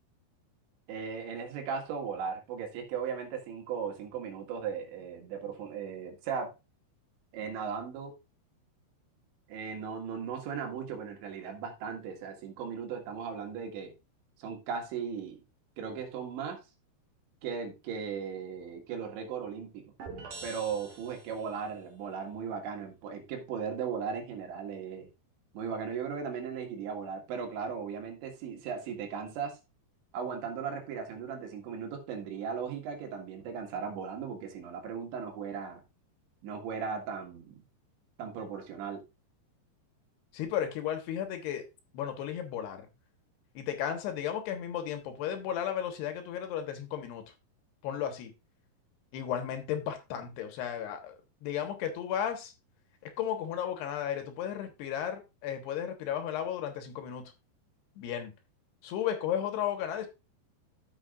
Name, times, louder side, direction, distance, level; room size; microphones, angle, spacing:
voice 1, 0.9-6.5 7.3-8.1 9.5-13.9 14.4-15.4 15.8-16.6 17.4-19.9 20.4-25.1 25.5-29.6 30.1-35.8 36.4-37.6 38.2-39.0, right 6 dB, 85° right, 4.1 m, -37 dB
sound 1, 20.0-21.7, right 4 dB, 55° right, 3.0 m, -45 dB
voice 2, 40.3-41.7 41.9-42.9 43.6-47.2 47.8-48.3 49.1-51.1 51.4-52.5 53.0-57.3 58.0-58.3 58.8-60.1, left 9 dB, 75° left, 3.1 m, -34 dB
13.5 x 6.2 x 2.5 m
omnidirectional pair, 5.1 m